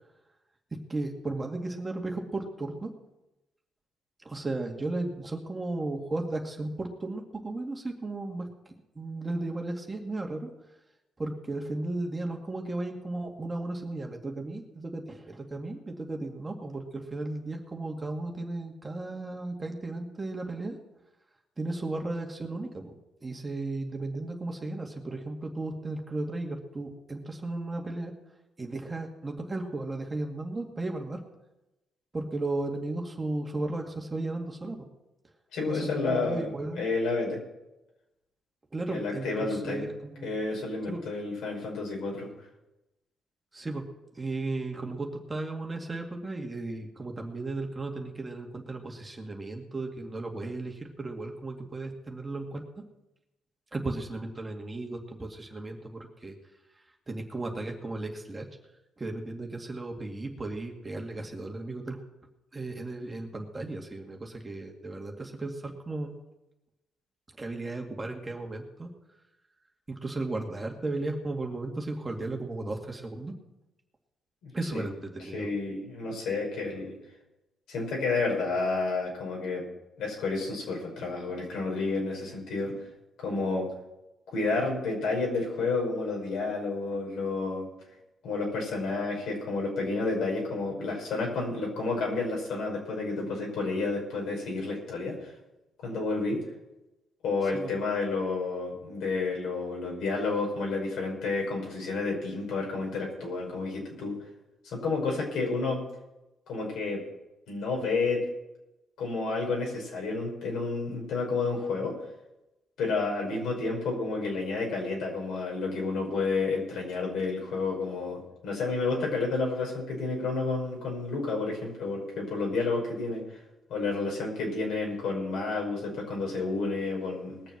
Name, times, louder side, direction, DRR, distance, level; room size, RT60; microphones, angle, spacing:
voice 1, 0.9-2.9 4.2-8.5 9.0-10.5 11.2-20.8 21.6-22.9 23.2-28.1 28.6-31.2 32.1-34.8 35.7-36.8 38.7-40.3 40.9-41.0 43.5-43.8 44.1-52.8 53.7-56.3 57.1-58.5 59.0-62.0 62.5-66.2 67.4-68.9 69.9-73.3 74.5-75.5, right 2 dB, 20° right, 2 dB, 2.2 m, -35 dB
voice 2, 35.5-36.5 36.8-37.4 38.9-39.8 40.2-42.3 74.4-74.9 75.3-77.0 77.7-79.6 80.0-82.7 83.2-83.7 84.3-87.7 88.2-95.3 95.8-96.4 97.2-104.2 104.6-105.8 106.5-107.0 107.5-108.2 109.0-111.9 112.8-123.4 123.7-127.4, left 3 dB, 80° left, -1 dB, 5.6 m, -30 dB
20.5 x 6.9 x 6.1 m, 0.96 s
cardioid pair, 90°, 0 cm